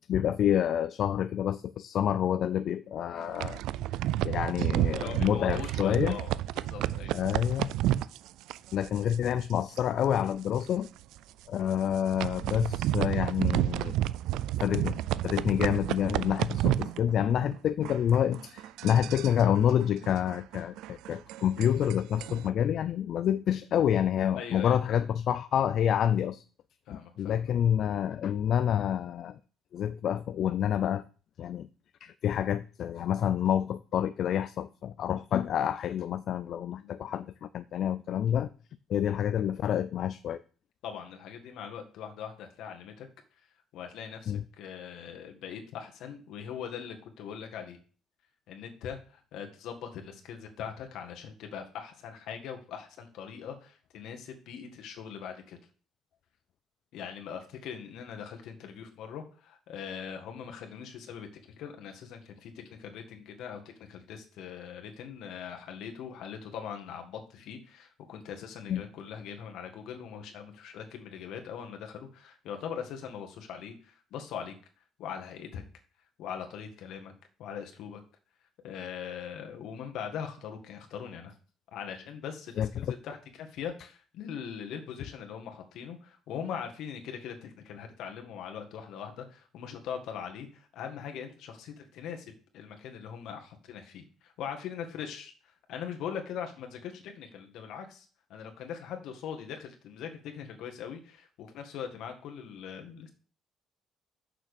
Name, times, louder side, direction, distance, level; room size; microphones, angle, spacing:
voice 1, 0.1-3.6 4.2-6.2 7.1-7.7 8.7-10.9 11.5-14.0 14.6-14.9 15.2-26.4 26.9-29.4 29.7-31.0 31.4-31.7 32.0-38.5 38.9-40.4 44.3-44.4 68.7-68.9 82.6-82.9, left 9 dB, 55° left, 0.4 m, -28 dB
sound 1, 3.2-9.5 9.8-10.0 10.3-10.4 11.0-11.2 11.8-17.6 17.8-22.5, right 13 dB, 85° right, 0.3 m, -31 dB
voice 2, 4.9-7.1 24.4-25.1 26.9-27.4 36.8-37.1 40.8-43.1 43.7-47.8 48.5-55.6 56.9-74.5 75.0-75.6 76.2-77.1 77.4-78.0 78.6-81.3 81.7-103.1, left 7 dB, 75° left, 1.8 m, -41 dB
6.7 x 6.1 x 6.7 m
cardioid pair, 135°, 0 cm